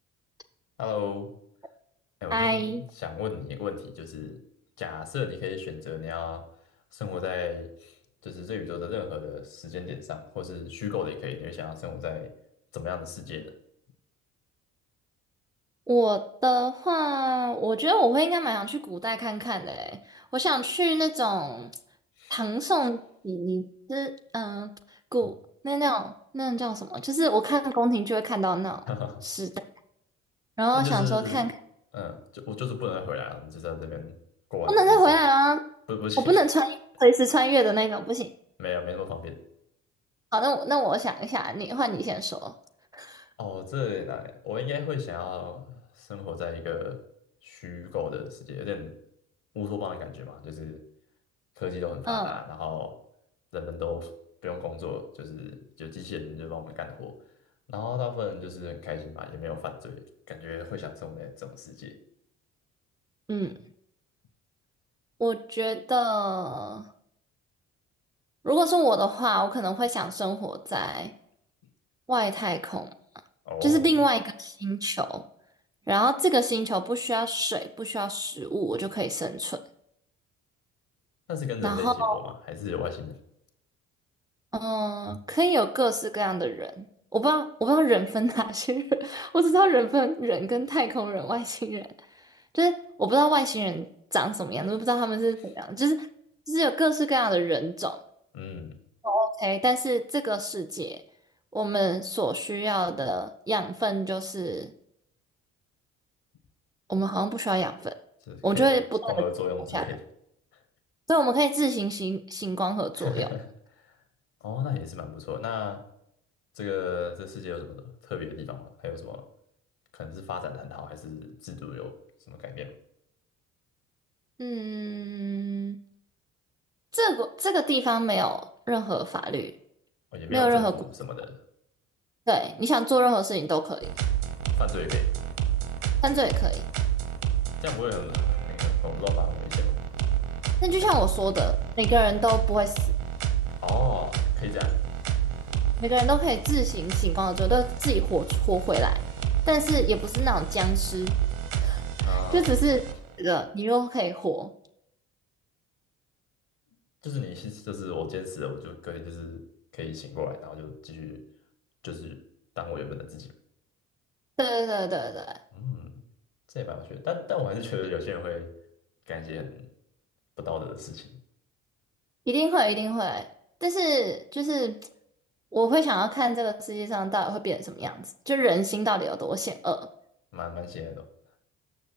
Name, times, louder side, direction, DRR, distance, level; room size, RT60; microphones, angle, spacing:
voice 1, 0.8-1.3 2.2-4.4 4.8-6.4 6.9-8.0 8.2-12.3 12.7-13.5 22.2-22.4 28.9-29.2 30.7-31.4 31.9-34.2 34.5-35.1 35.9-36.4 38.6-39.4 43.4-47.0 47.4-48.9 49.5-50.8 51.6-52.9 53.5-54.1 54.4-57.1 57.7-62.0 73.4-73.9 81.3-83.2 98.3-98.8 108.3-108.7 109.1-110.0 112.9-113.5 113.8-114.0 114.4-115.8 116.5-119.2 119.9-121.9 122.3-122.7 130.1-131.4 134.6-135.1 137.6-139.8 140.8-141.0 143.6-144.8 145.1-145.3 152.0-152.5 157.0-159.4 159.7-161.2 161.8-162.2 162.6-163.3 165.5-166.0 166.5-168.5 169.1-169.7 170.4-171.1 180.3-181.1, left 7 dB, 65° left, 9 dB, 1.4 m, -34 dB
voice 2, 2.3-2.8 15.9-21.7 22.3-24.7 25.1-25.3 25.6-28.8 29.2-29.5 30.6-31.5 34.7-35.6 36.2-38.3 40.3-42.5 42.9-43.2 52.1-52.4 63.3-63.5 65.2-66.9 68.4-71.1 72.1-72.9 73.6-75.2 75.9-79.6 81.6-82.1 84.5-86.8 87.1-91.9 92.5-96.1 96.5-98.0 99.0-101.0 101.5-104.7 106.9-107.9 108.4-109.1 109.7-109.8 111.1-113.3 124.4-125.8 126.9-129.5 130.3-130.7 132.3-133.9 136.0-136.6 140.6-142.8 145.8-149.0 149.5-151.1 151.6-152.8 153.2-154.5 164.4-165.4 172.3-173.3 173.6-174.7 175.5-179.9, right 1 dB, 10° right, 10 dB, 0.4 m, -26 dB
sound 1, 133.8-153.3, right 11 dB, 75° right, 1.0 m, -27 dB
6.7 x 6.5 x 4.5 m, 0.73 s
figure-of-eight pair, 50°, 39 cm